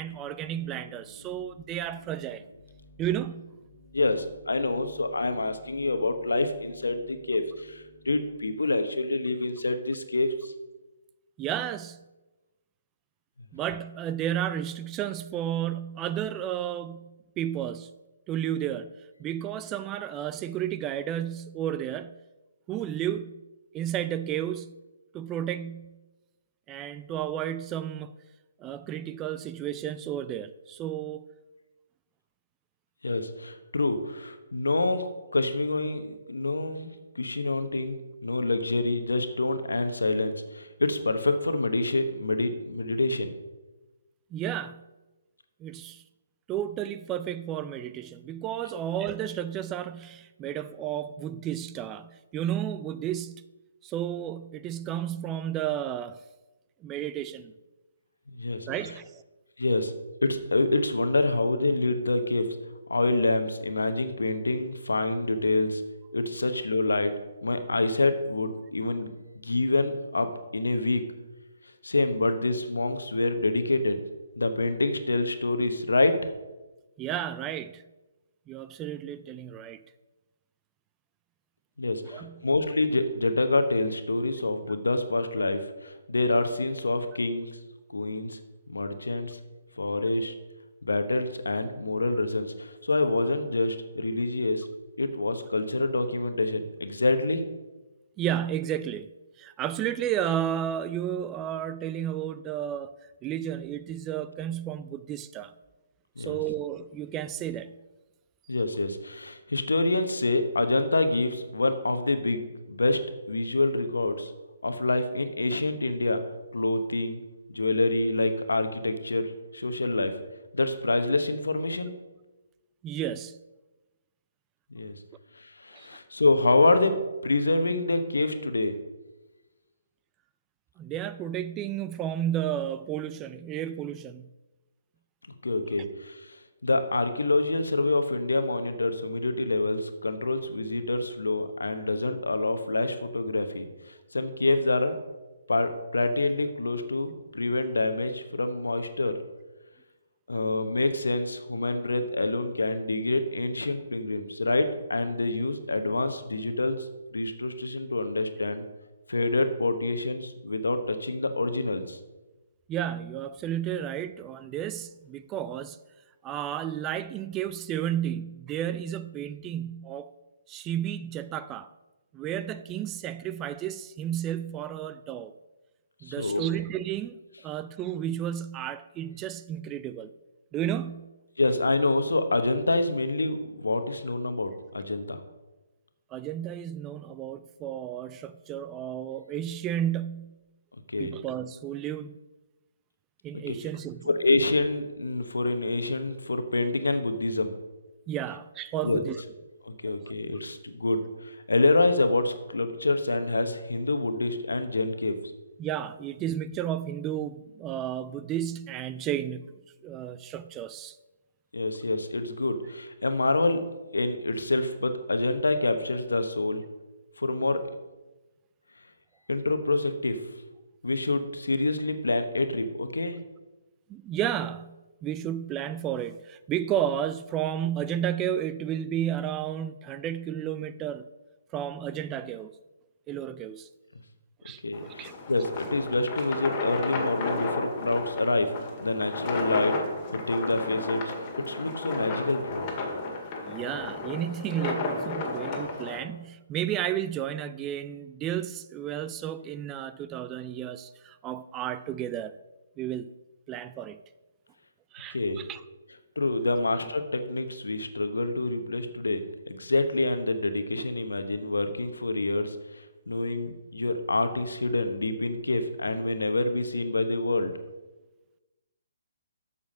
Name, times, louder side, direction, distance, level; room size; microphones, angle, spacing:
voice 1, 0.0-2.5 3.0-3.6 11.4-12.0 13.5-17.9 18.3-18.9 19.2-22.2 22.7-23.4 23.7-24.7 25.1-26.0 26.7-28.1 28.6-31.3 44.3-44.9 45.6-46.0 46.5-53.4 53.8-56.2 56.8-57.5 58.7-59.2 77.0-77.8 78.5-79.8 82.1-82.5 98.2-99.1 99.4-102.9 103.2-105.5 106.2-107.7 122.8-123.4 125.7-125.9 130.8-134.3 162.7-165.8 166.2-170.1 170.5-171.7 172.1-175.3 176.0-177.2 177.4-180.1 180.5-181.1 186.1-190.3 191.0-192.2 193.2-194.1 198.1-199.2 199.9-200.0 205.6-209.5 209.8-211.0 223.9-224.8 225.0-231.1 231.5-232.5 233.1-233.7 234.4-234.6 235.0-235.1 243.4-252.4 252.8-253.1 253.5-254.0 254.9-255.6, right 11 dB, 20° right, 0.4 m, -32 dB
voice 2, 3.9-7.4 8.1-10.3 33.0-33.2 33.7-34.0 34.5-35.0 35.3-36.0 36.3-36.9 37.2-38.0 38.2-40.3 40.8-43.3 58.4-58.6 59.6-59.9 60.2-62.4 62.9-65.7 66.1-67.1 67.4-69.1 69.5-70.3 70.5-71.0 71.9-74.0 74.4-76.1 81.8-82.0 82.4-85.6 86.1-87.5 87.9-88.3 88.7-89.3 89.8-90.3 90.9-92.5 92.9-94.6 95.0-97.4 106.2-106.4 108.5-108.9 109.2-112.4 112.8-113.0 113.3-114.1 114.6-116.2 116.5-117.2 117.6-119.2 119.6-120.1 120.6-121.9 124.7-124.9 126.1-126.9 127.2-128.7 135.4-135.8 136.6-143.6 144.1-145.0 145.5-148.1 148.4-149.1 150.3-156.7 157.1-158.6 159.1-161.8 176.2-176.4 181.4-183.4 183.6-185.2 190.9-191.1 194.2-197.5 198.8-199.0 199.8-201.0 201.5-205.1 211.5-212.6 213.0-213.6 213.9-216.6 217.2-217.6 219.3-220.1 220.8-223.1 234.6-234.8 235.3-238.5 238.8-239.7 240.3-241.0 241.5-242.7 255.1-255.4 256.2-259.2 259.7-262.5 263.1-267.5, left 2 dB, 85° left, 1.0 m, -26 dB
sound 1, 234.7-246.0, left 3 dB, 30° left, 1.9 m, -33 dB
7.7 x 7.0 x 5.3 m
figure-of-eight pair, 140°, 0 cm